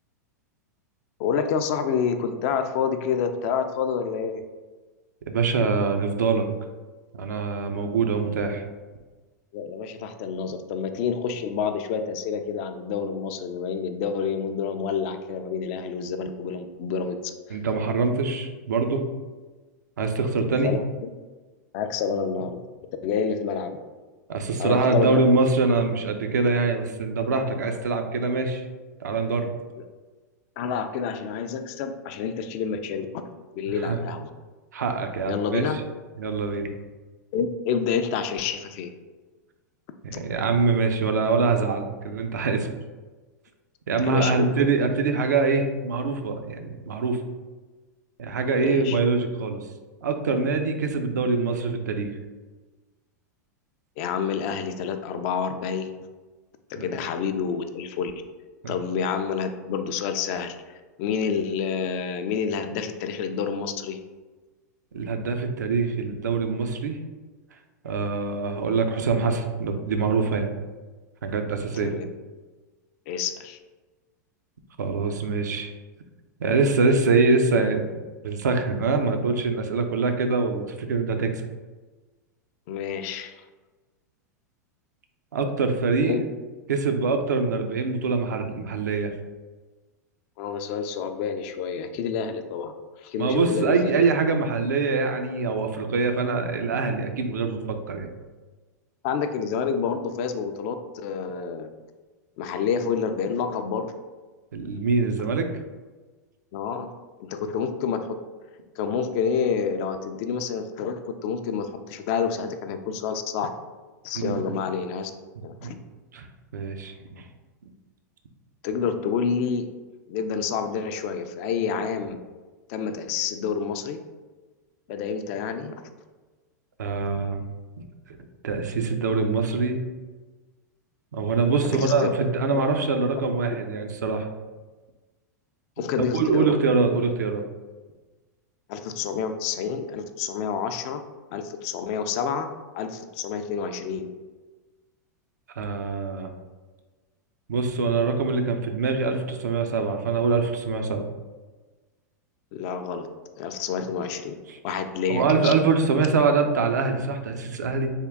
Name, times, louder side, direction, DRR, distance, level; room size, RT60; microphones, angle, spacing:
voice 1, 1.2-4.4 9.5-17.6 20.6-21.1 21.7-22.6 23.0-23.8 24.6-25.2 30.6-33.2 33.6-34.3 35.3-35.8 37.3-38.9 44.0-44.5 48.6-49.0 54.0-55.9 56.7-58.1 58.7-64.0 71.7-72.1 73.1-73.6 82.7-83.4 86.1-86.2 90.4-92.7 93.0-94.0 99.0-101.7 102.4-103.9 106.5-106.9 107.2-108.1 108.8-113.5 114.0-115.1 115.4-115.8 118.6-119.7 120.1-122.2 122.7-124.0 124.9-125.8 131.6-132.1 135.8-136.6 138.7-141.0 141.3-142.5 142.7-144.1 152.5-153.1 153.4-154.4 154.6-155.5, left 6 dB, 50° left, 8 dB, 0.4 m, -28 dB
voice 2, 5.3-6.5 7.2-8.6 17.5-19.1 20.0-20.7 24.3-28.6 29.0-29.5 33.8-34.0 34.7-35.6 36.2-36.7 40.0-42.7 43.9-47.2 48.2-49.6 50.0-52.1 56.7-56.8 58.6-58.7 64.9-67.0 67.8-70.5 71.2-72.0 74.8-75.7 76.4-81.3 85.3-86.2 86.7-89.1 93.2-98.1 104.5-105.5 114.1-114.4 115.6-115.7 116.1-116.3 116.5-117.2 126.8-127.4 128.4-129.8 131.1-134.3 136.0-137.4 145.6-146.3 147.5-151.0 154.5-154.6 155.1-157.9, right 4 dB, 80° right, 6 dB, 0.4 m, -24 dB
3.5 x 2.2 x 3.4 m, 1.3 s
hypercardioid pair, 100°, 9 cm